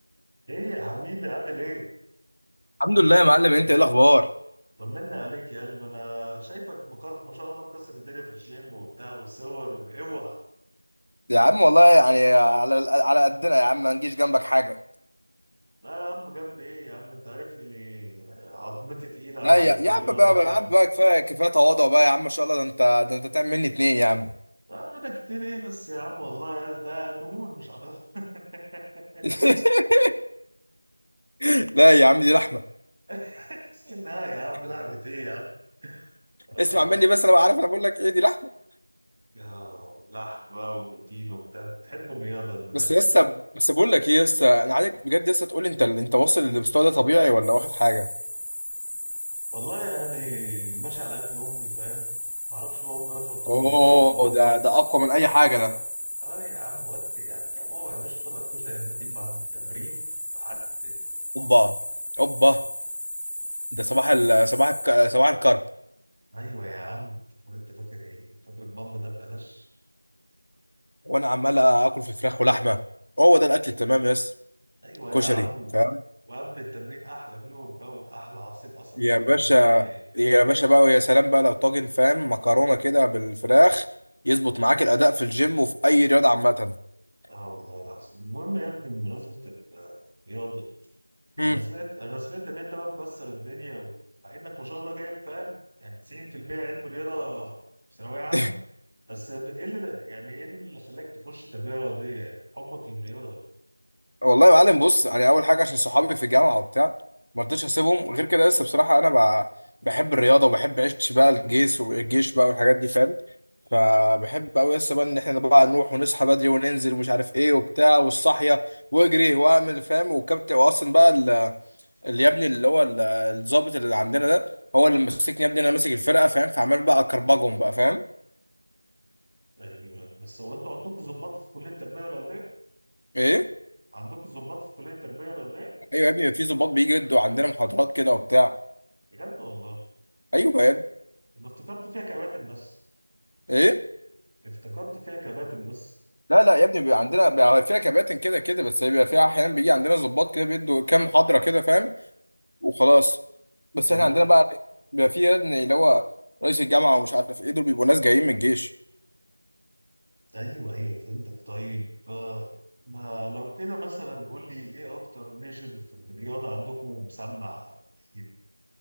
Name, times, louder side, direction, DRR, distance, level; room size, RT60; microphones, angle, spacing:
voice 1, 0.5-1.9 4.8-10.4 15.8-20.5 24.7-29.4 33.1-35.5 35.8-36.1 36.5-37.0 39.3-42.9 49.5-52.1 52.5-54.5 56.2-60.0 60.3-61.0 66.3-67.2 67.5-69.7 74.8-75.7 76.3-79.3 79.6-79.9 87.3-90.7 91.4-93.9 94.2-97.6 97.9-98.5 99.1-103.4 129.6-132.5 133.9-135.8 139.1-139.8 141.3-142.7 144.4-145.9 153.9-154.2 160.3-162.5 162.9-167.8 168.1-168.3, right 1 dB, 30° right, 0 dB, 2.3 m, -36 dB
voice 2, 2.8-4.3 11.3-14.8 19.4-24.3 29.2-30.2 31.4-32.6 36.6-38.4 42.7-48.1 53.5-55.8 61.3-61.7 62.2-62.6 63.7-65.6 71.1-72.8 73.2-74.3 75.1-75.4 75.7-76.0 79.0-79.9 80.1-83.9 84.2-86.7 91.4-91.6 98.3-98.5 104.2-106.9 107.3-109.5 109.9-113.1 113.7-118.6 118.9-121.5 122.0-124.4 124.7-128.0 133.1-133.5 135.9-138.5 140.3-140.8 143.5-143.8 146.3-151.9 152.6-153.2 153.7-154.4 154.9-156.0 156.4-158.7, equal, 85° left, 9 dB, 0.7 m, -20 dB
sound 1, 47.4-64.9, left 1 dB, 45° left, 0.6 m, -34 dB
14.5 x 11.0 x 3.5 m, 0.79 s
figure-of-eight pair, 175°, 0 cm